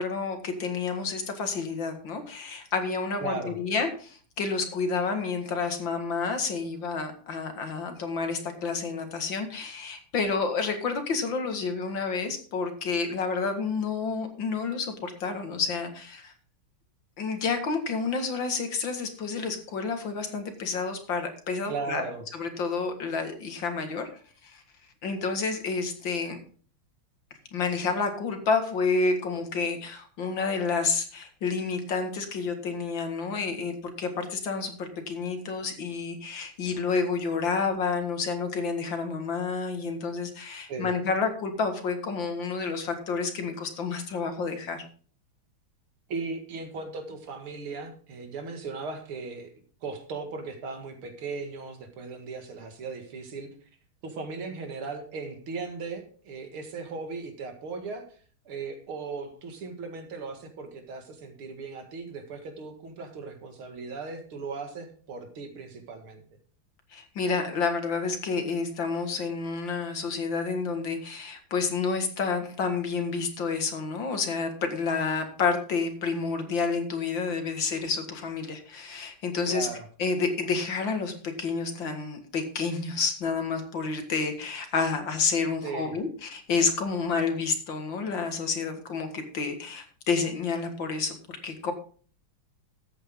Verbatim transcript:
Algo que teníamos esta facilidad, ¿no? Había una Claro. guardería que los cuidaba mientras mamá se iba a a tomar esta clase de natación, pero recuerdo que solo los llevé una vez porque la verdad no no lo soportaron, o sea, mm, ya como que unas horas extras después de la escuela fue bastante pesados para pesado para, Claro. sobre todo, la hija mayor. Entonces, este, manejar la culpa fue como que una de las limitantes que yo tenía, ¿no? Eh eh, porque aparte estaban superpequeñitos y y luego lloraban, o sea, no querían dejar a mamá, y entonces Sí. manejar la culpa fue como uno de los factores que me costó más trabajo dejar. Y y en cuanto a tu familia, eh, ya mencionabas que costó porque estaban muy pequeños, después de un día se les hacía difícil. ¿Tu familia en general entiende, eh, ese hobby y te apoya, eh, o tú simplemente lo haces porque te hace sentir bien a ti? Después que tú cumplas tus responsabilidades, tú lo haces por ti principalmente. Mira, la verdad es que estamos en una sociedad en donde, pues, no está tan bien visto eso, ¿no? O sea, per la parte primordial en tu vida debe de ser eso, tu familia. Entonces, Claro. eh, de dejar a los pequeños tan pequeños, nada más por irte a a hacer un hobby, Sí. es como mal visto, ¿no? La sociedad como que te te señala por eso, porque co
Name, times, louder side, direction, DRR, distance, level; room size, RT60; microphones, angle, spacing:
voice 1, 0.0-16.3 17.2-24.1 24.4-24.6 25.0-26.4 27.5-44.8 66.9-79.7 80.0-91.2 91.4-91.7, left 4 dB, 65° left, 6 dB, 2.5 m, -29 dB
voice 2, 3.2-3.6 21.7-22.2 40.7-40.9 46.1-49.5 49.8-53.5 54.0-58.0 58.5-66.2 79.5-79.8 85.6-86.0, right 4 dB, 85° right, 6 dB, 2.8 m, -37 dB
13.0 x 8.5 x 3.8 m, 0.43 s
omnidirectional pair, 2.3 m